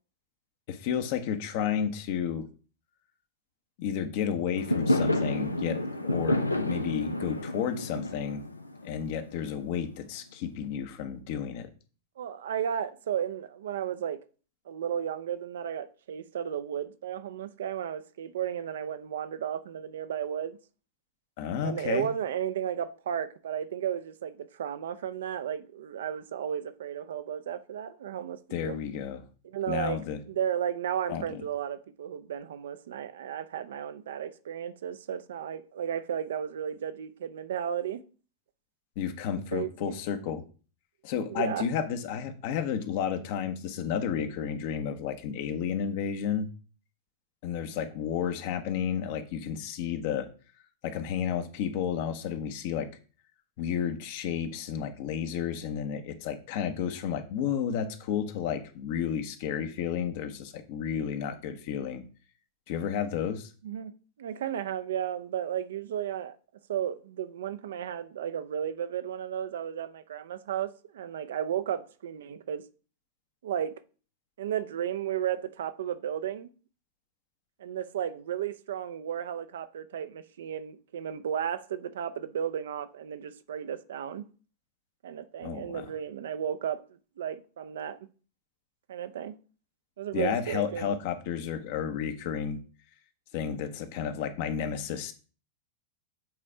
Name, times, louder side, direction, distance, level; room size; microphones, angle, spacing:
voice 1, 0.7-2.5 3.8-8.4 8.8-11.7 21.4-22.1 28.5-29.2 29.7-30.2 31.1-31.4 39.0-40.4 41.0-46.5 47.4-50.3 50.8-52.9 53.6-62.0 62.7-63.5 85.4-85.9 90.1-92.6 93.3-95.1, left 8 dB, 50° left, 1.0 m, -32 dB
Fireworks, 4.5-9.8, left 1 dB, 85° left, 0.7 m, -29 dB
voice 2, 12.2-14.2 14.7-20.6 21.6-28.8 29.4-30.0 30.3-38.0 39.3-40.0 41.3-41.7 63.6-63.9 64.2-66.4 66.7-72.7 73.4-73.8 74.4-76.5 77.6-84.3 85.0-88.0 88.9-89.4 90.0-91.0 93.4-93.6, right 9 dB, 60° right, 0.6 m, -34 dB
7.9 x 4.2 x 4.9 m
figure-of-eight pair, 90°, 0 cm